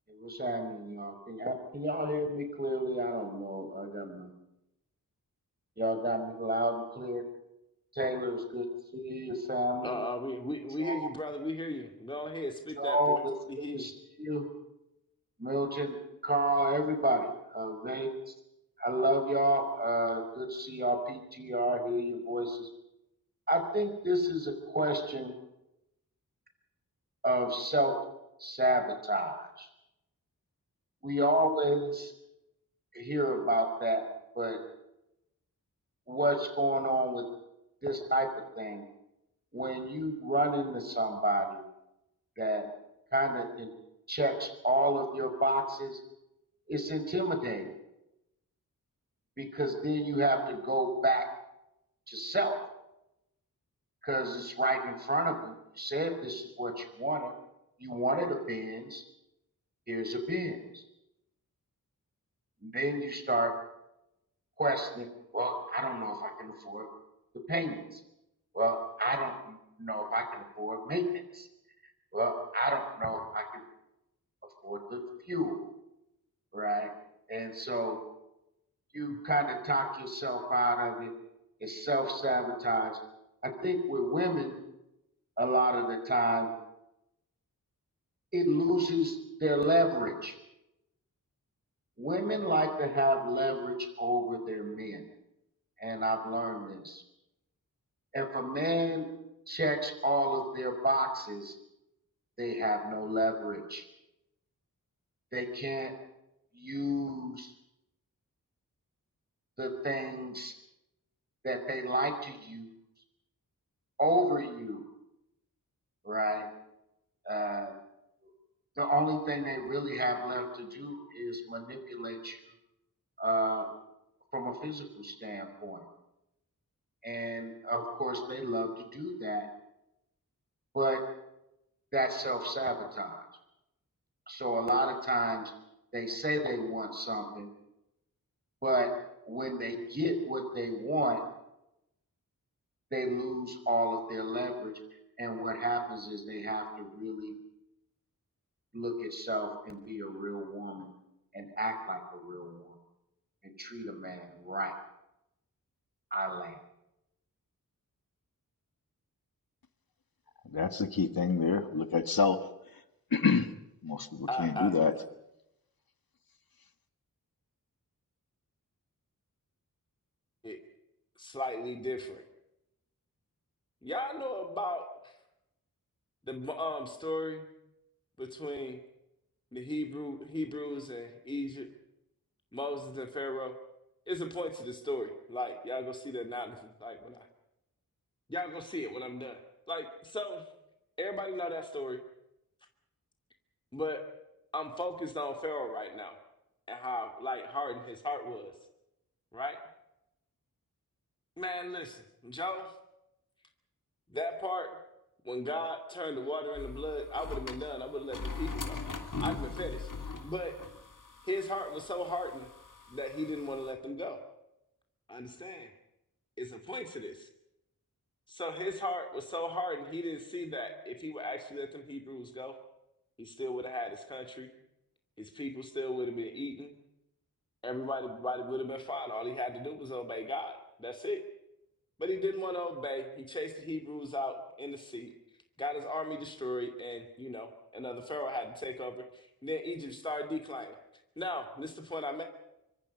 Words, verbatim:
Hey, what's happening, y'all? Can y'all can y'all hear me clearly? I don't know. I got my y'all got me loud and clear. Taylor, it's good to see you. Sammy, Uh, uh, we, we we hear you, Tone, brother. We hear you. Go ahead, spit that, Tone, boy. it's We good hear to you. see you. Milton, Carl, everybody. Uh, Vegas, I love y'all. Uh, good to see y'all. P T R, hear your voices. I think this is a question of self sabotage. We always hear about that, but what's going on with this type of thing when you run into somebody that kind of checks all of your boxes? It's intimidating because then you have to go back to self because it's right in front of you. You said this is what you wanted. You wanted a Benz. Here's a Benz. And then you start questioning, well, I don't know if I can afford the payments. Well, I don't know if I can afford maintenance. Well, I don't know if I can afford the fuel, right? And so you kind of talk yourself out of it. It's self-sabotage. I think with women, a lot of the time, it loses their leverage. Women like to have leverage over their men, and I've learned this. If a man checks all of their boxes, they have no leverage. They can't use the things that they like to use over you, right? Uh, the only thing they really have left to do is manipulate you uh, from a physical standpoint. And of course, they love to do that, but that's self-sabotage. So a lot of times they say they want something, but when they get what they want, they lose all of their leverage. And what happens is they have to really look at self and be a real woman and act like a real woman and treat a man right. I land. That's the key thing there. Look at self. Most people can't I, I, do that. Slightly different. Y'all know about the um story between the Hebrew Hebrews and Egypt, Moses and Pharaoh? It's a point to the story. Like, y'all go see the analysis. Like when I y'all go see it when I'm done. Like, so everybody know that story. But I'm focused on Pharaoh right now and how like hardened his heart was. Right? Man, listen, Joe, that part, when God turned the water into blood, I would have been done. I would have let the people go. I'd have been finished. But his heart was so hardened that he didn't want to let them go. Understand? It's a point to this. So his heart was so hardened, he didn't see that if he would actually let them Hebrews go, he still would have had his country. His people still would have been eaten. Everybody, everybody would have been fine. All he had to do was obey God. That's it. But he didn't want to obey. He chased the Hebrews out in the sea, got his army destroyed, and, you know, another Pharaoh had to take over. And then Egypt started declining. Now, this is the point I made.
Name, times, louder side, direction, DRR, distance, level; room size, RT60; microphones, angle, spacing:
voice 1, 0.1-4.3 5.8-7.2 8.0-8.6 8.9-10.0 10.8-11.1 12.8-13.9 14.2-14.5 15.4-16.0 16.2-18.1 18.8-22.7 23.5-25.3 27.2-27.9 28.4-29.7 31.0-32.1 32.9-34.0 34.4-34.6 36.1-37.2 37.8-38.3 38.6-38.8 39.5-41.6 42.4-42.7 43.1-43.7 44.1-46.0 46.7-47.7 49.4-51.2 52.1-52.6 54.0-57.3 57.8-59.0 59.9-60.8 62.6-63.5 64.6-65.1 65.3-66.9 67.5-68.0 68.5-71.0 71.3-71.5 72.1-73.4 74.6-75.0 75.3-75.6 76.5-76.9 77.3-78.0 78.9-81.1 81.6-83.0 83.4-84.6 85.4-86.5 88.3-90.3 92.0-95.0 95.8-97.0 98.1-99.1 99.5-101.6 102.4-103.8 105.3-105.9 106.5-107.5 109.6-110.5 111.4-112.7 114.0-114.8 116.0-116.5 117.3-117.7 118.8-122.4 123.2-123.7 124.3-125.8 127.0-129.5 130.7-131.0 131.9-133.2 134.3-135.5 135.9-137.5 138.6-138.9 139.3-141.2 142.9-144.7 145.2-147.3 148.7-150.9 151.3-152.8 153.4-154.7 156.1-156.6, right 1 dB, 25° right, 7 dB, 5.4 m, -31 dB
voice 2, 9.8-13.2 13.5-13.9 164.3-164.7 170.4-170.6 171.2-172.2 173.8-175.2 176.3-177.5 178.2-178.8 179.5-181.7 182.5-183.5 184.1-187.3 188.3-189.4 189.7-190.5 191.0-192.0 193.7-194.0 194.5-196.2 196.7-198.5 199.3-199.6 201.4-202.7 204.1-204.8 205.2-208.8 209.2-210.5 211.2-212.5 212.9-214.2 215.1-215.7 216.4-217.3 218.3-222.6 223.2-224.5 225.2-226.7 227.6-231.2 232.0-235.1 235.6-240.8 241.2-242.2, left 1 dB, 15° left, 4 dB, 2.5 m, -37 dB
voice 3, 160.5-162.4 163.1-163.5 163.8-164.9, left 5 dB, 80° left, 10 dB, 1.6 m, -27 dB
sound 1, 206.5-213.7, left 4 dB, 65° left, 3.3 m, -41 dB
25.0 x 24.5 x 5.5 m, 0.85 s
wide cardioid pair, 60°, 35 cm